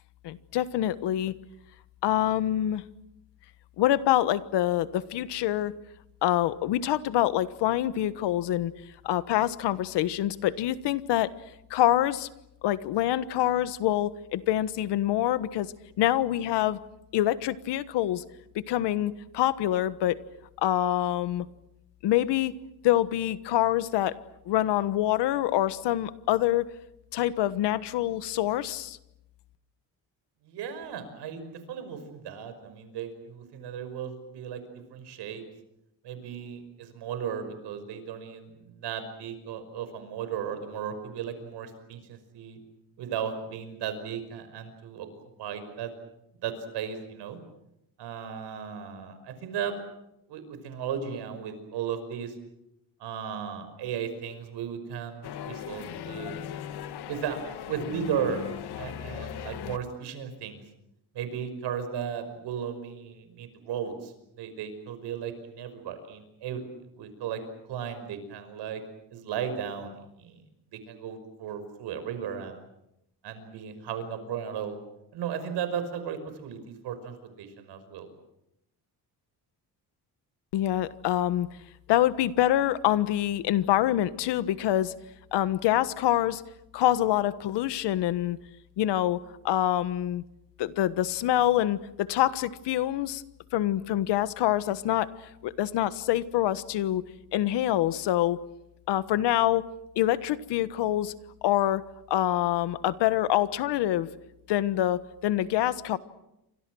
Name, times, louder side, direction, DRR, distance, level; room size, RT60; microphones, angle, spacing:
voice 1, 0.2-1.3 2.0-2.8 3.8-5.7 6.2-8.7 9.0-11.3 11.7-12.3 12.6-15.7 16.0-16.8 17.1-18.2 18.5-20.2 20.6-21.5 22.0-22.5 22.8-24.1 24.5-26.7 27.1-29.0 80.5-81.5 81.9-84.9 85.3-86.4 86.7-88.4 88.8-89.2 89.4-90.2 90.6-93.2 93.5-95.1 95.4-97.0 97.3-98.4 98.9-99.7 99.9-101.1 101.4-101.8 102.1-104.1 104.5-106.0, left 13 dB, 90° left, 14 dB, 1.4 m, -25 dB
voice 2, 30.4-34.6 34.9-35.4 36.0-42.6 43.0-45.1 45.4-45.9 46.4-47.4 48.0-49.7 50.3-52.3 53.0-56.4 57.1-58.5 58.8-60.6 61.1-66.6 67.0-67.4 67.7-68.8 69.1-70.4 70.7-72.6 73.2-74.8 75.1-78.1, right 8 dB, 85° right, 10 dB, 5.6 m, -35 dB
sound 1, 55.2-59.8, left 10 dB, 70° left, 1.6 m, -38 dB
29.5 x 26.0 x 6.3 m, 0.84 s
cardioid pair, 145°, 40 cm